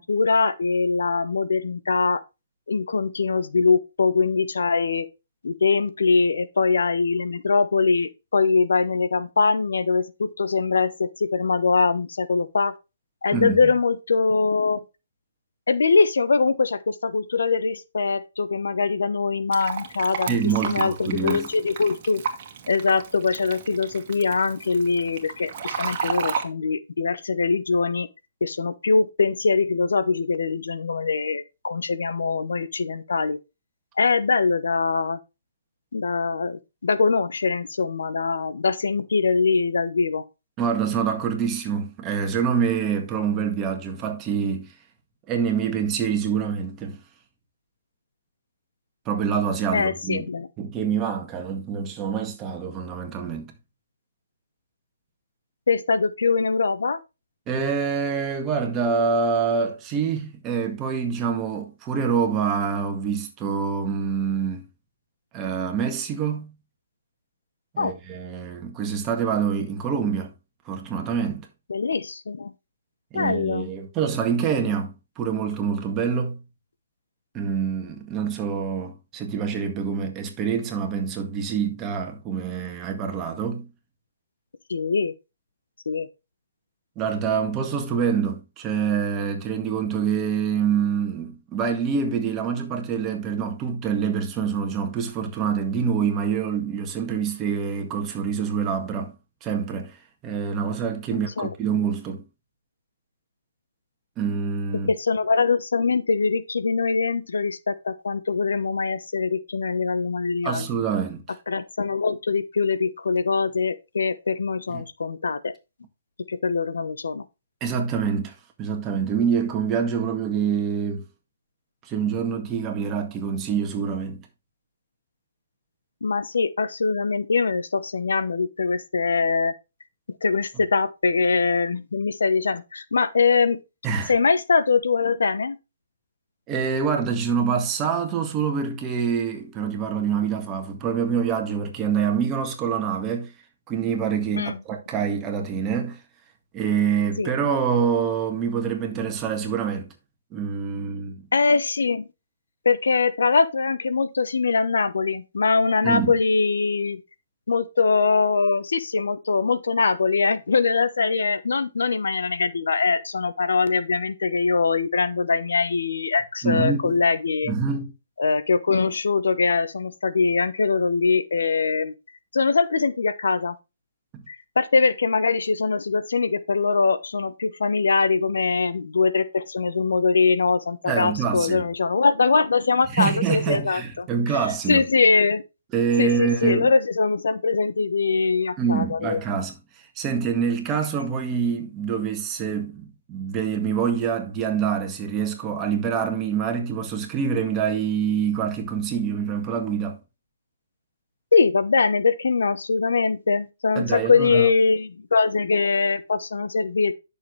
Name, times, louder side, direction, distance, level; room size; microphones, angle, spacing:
voice 1, 0.0-2.2 2.7-5.1 5.4-12.7 13.2-14.8 15.7-20.4 20.6-22.2 22.7-28.1 28.4-33.4 34.0-35.2 35.9-40.2 49.7-50.5 55.7-57.0 67.8-67.9 71.7-72.5 73.1-73.7 84.7-85.1 85.9-86.1 101.4-101.5 104.9-110.7 111.5-115.5 116.3-117.2 126.0-129.5 130.2-133.6 134.1-135.6 144.4-144.6 147.2-147.3 151.3-152.1 152.6-157.0 157.5-167.5 168.2-171.9 172.3-173.6 174.3-184.1 184.7-185.4 186.0-189.2 201.3-206.9, left 4 dB, 80° left, 1.1 m, -22 dB
voice 2, 13.3-13.7 20.3-21.5 40.6-44.7 45.3-47.0 49.1-50.2 50.6-53.5 57.5-64.6 65.3-66.5 67.7-70.3 70.7-71.5 73.1-76.4 77.3-83.7 87.0-99.1 99.4-100.0 100.2-102.2 104.2-104.9 110.4-111.4 114.7-114.8 117.6-118.3 118.6-121.0 121.9-124.3 133.8-134.1 136.5-143.3 143.7-146.0 146.5-149.9 150.3-151.3 155.8-156.1 166.4-166.9 167.5-167.9 174.1-174.2 180.9-181.6 182.9-184.8 185.7-186.7 188.6-200.0 203.8-204.5, right 6 dB, 20° right, 1.8 m, -26 dB
Fill (with liquid), 19.5-26.4, right 7 dB, 35° right, 1.9 m, -32 dB
10.5 x 6.8 x 3.3 m
hypercardioid pair, 160°, 0 cm